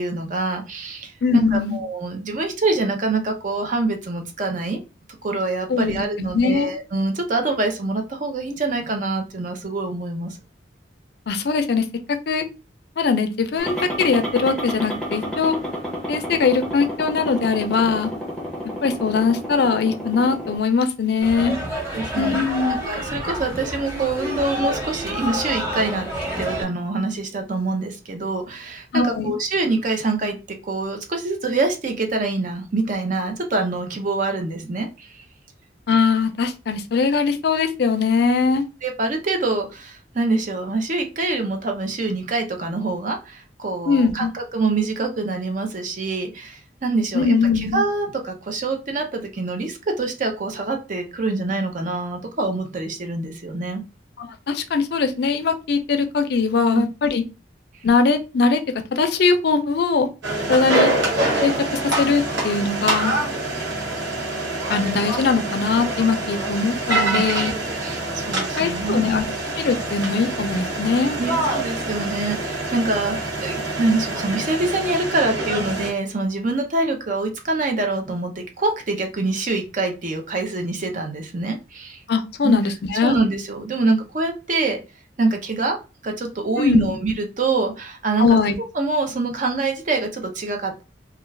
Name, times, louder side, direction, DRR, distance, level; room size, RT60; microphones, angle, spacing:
voice 1, 0.0-4.8 5.2-10.4 21.5-21.6 21.9-22.3 22.9-26.1 26.4-35.2 38.8-47.3 47.7-53.8 56.6-56.9 67.1-67.2 67.8-69.0 71.2-82.0 82.4-82.6 83.0-84.8 85.2-85.8 86.0-88.4 88.7-90.8, right 3 dB, 45° right, 4 dB, 0.5 m, -25 dB
voice 2, 1.2-1.8 5.7-6.7 11.3-11.8 12.3-12.5 13.0-15.5 16.1-18.1 18.8-21.6 22.2-22.8 28.9-29.4 35.9-38.6 43.9-44.3 47.1-47.8 54.2-57.2 57.8-58.6 58.9-60.1 60.5-60.9 61.4-63.1 64.7-67.5 68.6-69.3 69.6-71.2 82.1-83.2 86.6-86.9 88.2-88.6, left 4 dB, 60° left, 8 dB, 0.4 m, -21 dB
sound 1, 13.6-20.6, equal, 5° left, 0.6 m, -31 dB
sound 2, 21.2-26.6, equal, 10° right, 1.1 m, -29 dB
sound 3, 60.2-75.9, right 2 dB, 75° right, 0.9 m, -25 dB
2.3 x 2.3 x 3.2 m, 0.30 s
head